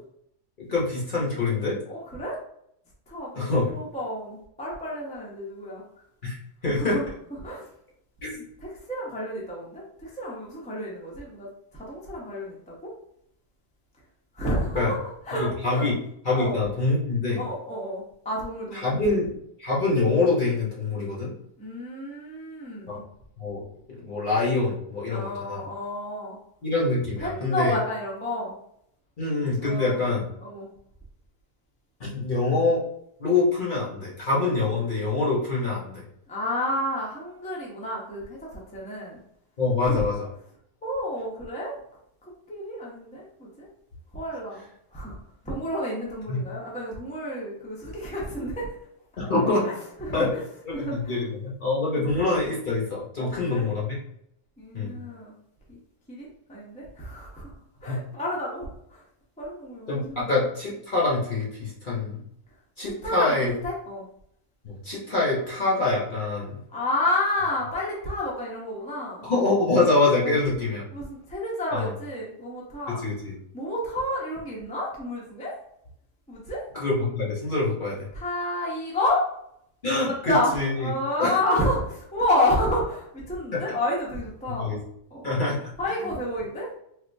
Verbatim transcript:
약간 비슷한 결인데? 어 그래? 스타 백퍼번 빠르빠르 하는 애들 누구야? 택시랑 관련이 있다고 근데? 택시랑 무슨 관련이 있는 거지? 뭔가 자동차랑 관련이 있다고? 그러니까 그 답이 답이 있다 어. 동물인데 어어어. 아 동물 동물. 답은 답은 영어로 돼 있는 동물이거든. 음. 막 뭐 뭐 라이온 뭐 이런 거 있잖아. 어 어. 이런 느낌이야. 팬더 근데 약간 이런 거? 음, 음 근데 어. 약간 어머. 영어로 풀면 안 돼. 답은 영어인데 영어로 풀면 안 돼. 아 한글이구나 그 해석 자체는. 어 맞아 맞아. 어 그래? 코끼리 아닌데? 뭐지? 코알라. 동물원에 있는 동물인가요? 아까 그 동물 그 수수께끼 같은데? 어 근데 동물원에 있어 있어. 좀 큰 동물원에. 응. 음. 기, 기린? 아닌데? 빠르다고? 빠른 동물 좀 뭐지? 아까 치타랑 되게 비슷한 치타랑 치타의 비슷해? 어. 뭐 치타의 타가 약간 아 빨리 타 약간 이런 거구나. 어, 어 맞아 맞아 약간 이런 느낌이야. 무슨 세 글자라고 어 했지? 뭐뭐 그치 타. 그치. 뭐뭐 타 이런 게 있나? 동물 중에? 뭐지? 그걸 바꿔야 돼. 순서를 바꿔야 돼. 타이거? 맞다. 그치. 아 우와 미쳤는데? 아이디어 되게 좋다. 대박이지. 어 타이거 대박인데?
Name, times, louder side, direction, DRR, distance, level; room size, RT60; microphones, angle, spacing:
voice 1, 0.6-1.8 3.3-3.7 6.2-6.4 6.6-7.0 8.2-8.4 14.7-14.9 15.3-15.9 16.2-17.4 18.7-19.3 19.6-21.3 22.9-23.0 23.4-23.6 24.0-25.6 26.6-27.8 29.2-30.3 32.0-32.8 33.2-36.0 39.6-40.3 46.3-46.4 49.2-49.6 50.1-50.3 50.6-54.0 54.7-54.9 57.9-58.0 59.9-62.2 62.8-63.5 64.6-66.6 69.2-70.8 71.7-71.9 72.9-73.3 76.7-78.1 79.8-80.9 81.2-81.4 83.5-83.6 84.5-84.8 85.2-85.7 86.0-86.1, left 3 dB, 40° left, -5 dB, 0.8 m, -25 dB
voice 2, 1.9-2.4 3.1-5.8 6.7-7.1 7.4-7.6 8.9-11.5 11.7-12.7 14.3-14.8 15.3-15.9 16.3-16.6 17.4-18.9 21.6-23.0 25.1-26.4 27.2-28.5 29.6-30.0 30.4-30.7 36.3-39.2 39.8-40.0 40.8-41.7 42.2-43.7 44.1-44.6 44.9-45.2 45.4-48.7 49.6-49.7 50.0-50.4 50.7-51.2 53.2-53.6 54.6-55.4 55.7-55.8 56.1-57.5 57.8-59.0 59.4-60.3 63.0-64.0 66.7-69.3 70.2-70.4 70.9-73.0 73.5-75.5 76.3-76.6 78.1-79.2 80.3-81.8 82.1-84.8 85.1-85.3 85.8-86.7, left 1 dB, 10° left, -4 dB, 0.3 m, -30 dB
4.1 x 2.4 x 2.6 m, 0.73 s
omnidirectional pair, 1.7 m